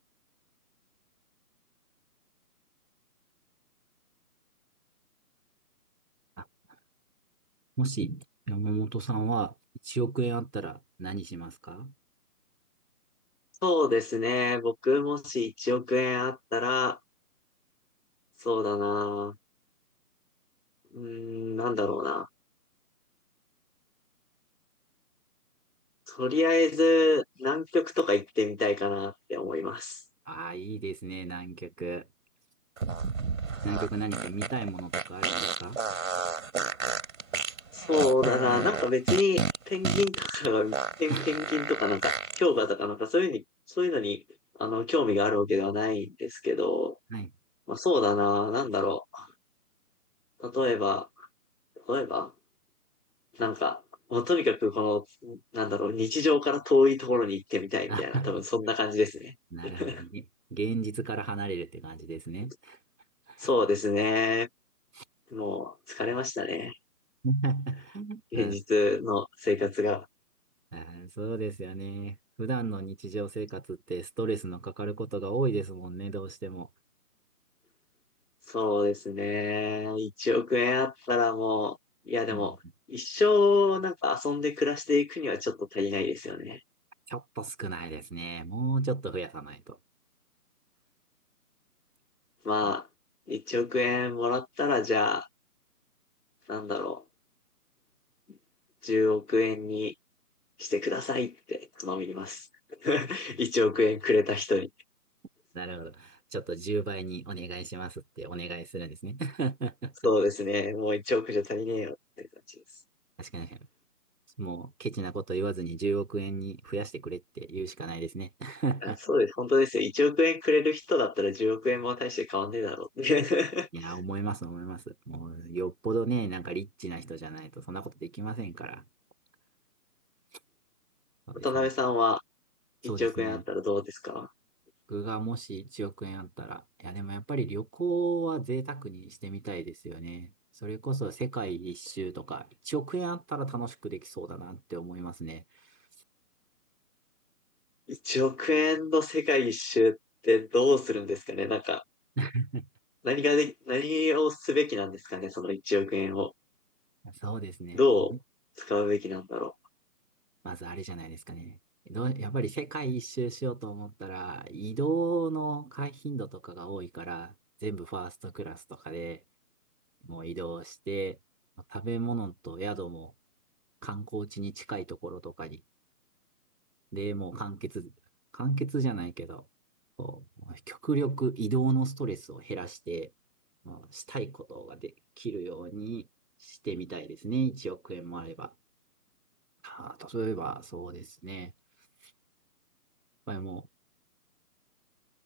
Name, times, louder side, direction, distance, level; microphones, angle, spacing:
voice 1, 7.8-9.6 9.8-11.9 30.3-32.1 33.6-35.8 41.1-41.3 47.1-47.3 57.9-58.4 59.5-60.2 60.5-62.8 63.3-63.5 64.9-65.0 67.2-68.6 70.7-76.7 82.3-82.6 87.1-89.8 92.6-92.7 105.5-109.9 113.2-113.7 114.4-119.0 123.7-128.8 131.3-131.7 132.8-133.4 134.9-145.9 152.2-152.7 157.0-157.8 158.1-158.2 160.4-161.6 161.9-167.3 167.6-169.2 170.0-171.2 171.7-173.1 173.8-175.6 176.9-177.9 178.3-179.5 180.0-183.1 183.6-186.1 186.4-188.5 189.6-191.5 192.0-192.1 193.3-193.7, right 4 dB, 80° right, 2.7 m, -34 dB
voice 2, 13.6-17.0 18.4-19.4 20.9-22.3 26.1-30.0 37.7-43.4 43.8-44.2 44.6-47.0 47.7-49.3 50.4-51.3 51.9-52.3 53.4-53.8 54.1-59.3 59.6-60.0 63.4-64.5 65.3-66.8 68.3-70.1 78.5-81.8 82.1-82.6 82.9-86.6 92.5-92.9 93.3-95.3 96.5-97.0 98.8-99.9 100.6-102.5 102.8-104.7 110.0-112.3 118.8-123.7 131.4-132.2 132.8-134.3 147.9-150.0 150.2-151.8 153.0-156.3 157.7-158.1 158.6-159.5, left 3 dB, 75° left, 3.8 m, -27 dB
sound 1, 32.8-42.4, right 5 dB, 55° right, 3.2 m, -31 dB
figure-of-eight pair, 155°, 46 cm